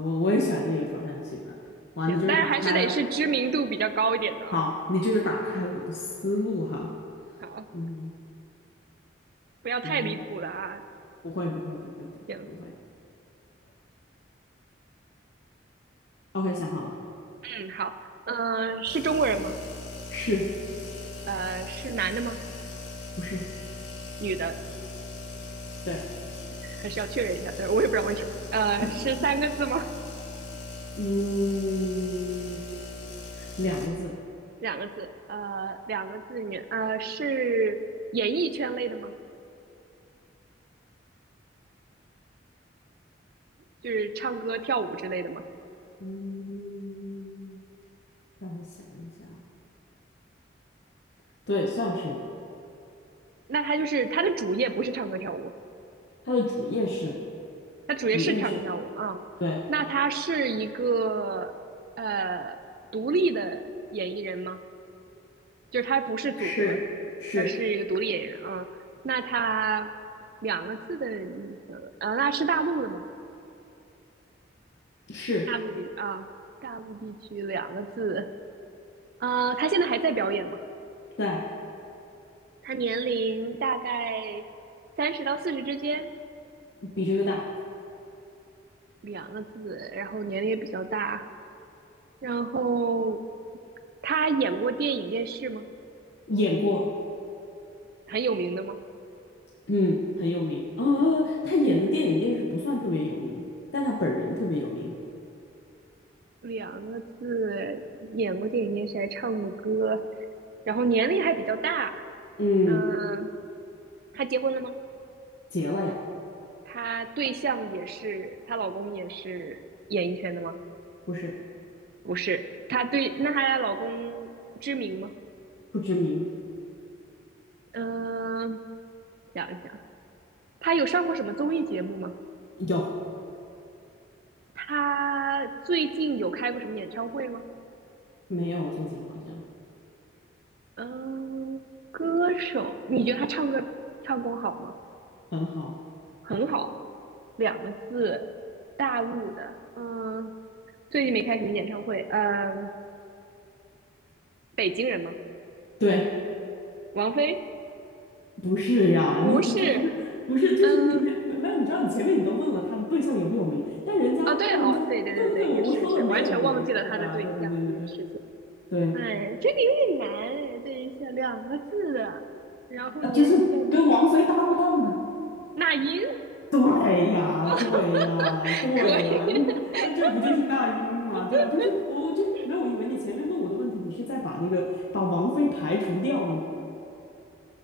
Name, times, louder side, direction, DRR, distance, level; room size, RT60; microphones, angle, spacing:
voice 1, 0.0-1.5 2.0-2.9 4.5-6.9 7.7-8.1 9.8-10.2 11.2-12.1 12.5-12.7 16.3-16.9 20.1-20.4 23.2-23.4 25.9-26.0 28.8-29.2 30.9-32.6 33.4-34.1 46.0-47.6 48.4-48.6 48.9-49.4 51.5-52.1 56.2-57.1 58.1-58.5 59.4-59.6 66.4-66.8 67.2-67.5 75.1-75.4 81.2-81.4 87.0-87.4 96.3-96.8 99.7-103.4 103.7-104.9 112.4-112.8 115.5-115.9 121.1-121.3 125.8-126.2 132.6-132.8 138.3-139.4 145.3-145.7 155.8-156.0 158.4-159.7 160.3-164.9 165.2-166.7 166.9-167.9 168.7-168.9 172.8-173.4 173.7-174.9 176.5-181.6 181.9-184.6 184.9-186.4, left 2 dB, 65° left, -2 dB, 0.8 m, -26 dB
voice 2, 2.1-4.6 7.4-7.7 9.6-10.8 12.3-12.5 17.4-17.9 18.3-19.6 21.2-22.4 24.2-24.6 26.6-29.9 34.6-37.8 38.1-39.1 43.8-45.4 53.5-55.5 57.9-59.2 59.7-61.5 62.0-62.6 62.9-63.6 63.9-64.6 65.7-66.8 67.4-68.7 69.0-69.9 70.4-73.0 75.5-76.3 76.6-78.3 79.2-80.6 82.6-84.4 85.0-86.1 89.0-91.3 92.2-93.2 94.0-95.6 98.1-98.8 106.4-110.0 110.7-112.0 112.7-113.3 114.1-114.7 116.7-119.6 119.9-120.5 122.0-122.4 122.7-124.3 124.6-125.1 127.7-128.6 129.3-129.7 130.6-132.1 134.6-137.4 140.8-141.6 141.9-143.7 144.0-144.7 146.2-146.8 147.4-148.2 148.8-150.3 150.9-152.7 154.6-155.1 156.9-157.4 159.2-159.8 160.6-161.0 164.3-168.1 168.9-172.2 172.7-173.8 175.6-176.2 177.4-180.4 181.1-181.7 182.3-182.5, right 4 dB, 55° right, 11 dB, 0.4 m, -28 dB
sound 1, 18.9-33.9, left 2 dB, 85° left, 1.6 m, -39 dB
18.0 x 7.6 x 2.6 m, 2.7 s
head